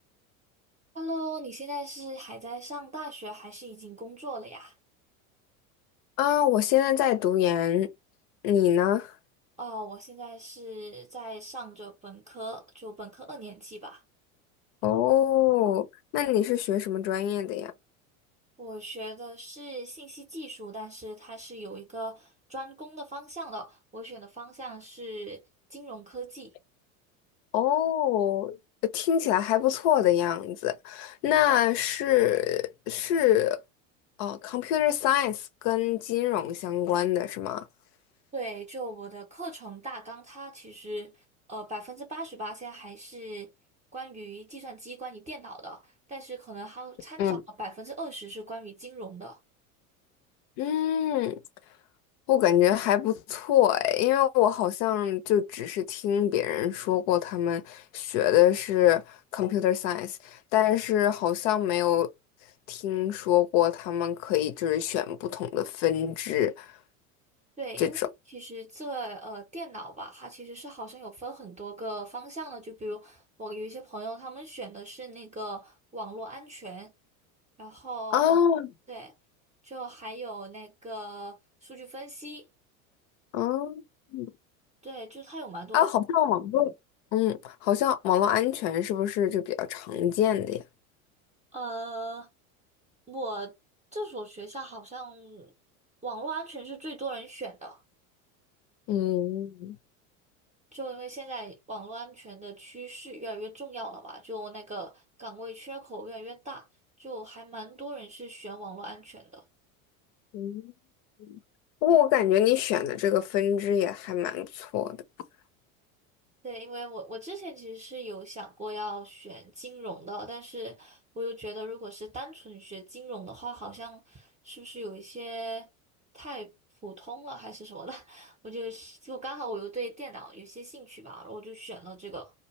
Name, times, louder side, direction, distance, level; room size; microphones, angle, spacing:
voice 1, 0.9-4.7 9.6-14.0 18.6-25.4 25.7-26.5 38.3-43.5 43.9-49.4 67.6-68.0 68.3-76.9 77.6-78.3 78.9-79.1 79.6-82.5 84.8-85.8 91.5-92.3 93.1-93.5 93.9-95.5 96.0-97.8 100.7-106.7 107.0-109.4 116.4-125.7 126.1-126.5 126.8-132.3, right 1 dB, 15° right, 0.7 m, -39 dB
voice 2, 6.2-7.9 8.4-9.1 14.8-15.9 16.1-17.7 27.5-28.6 28.8-33.6 34.2-37.7 47.2-47.4 50.6-51.4 52.3-62.1 62.7-66.7 67.8-68.1 78.1-78.7 83.3-83.8 84.1-84.3 85.7-86.7 87.1-90.6 98.9-99.8 110.3-110.7 111.2-111.4 111.8-115.0, left 11 dB, 60° left, 0.7 m, -25 dB
2.4 x 2.2 x 3.0 m
hypercardioid pair, 95°, 42 cm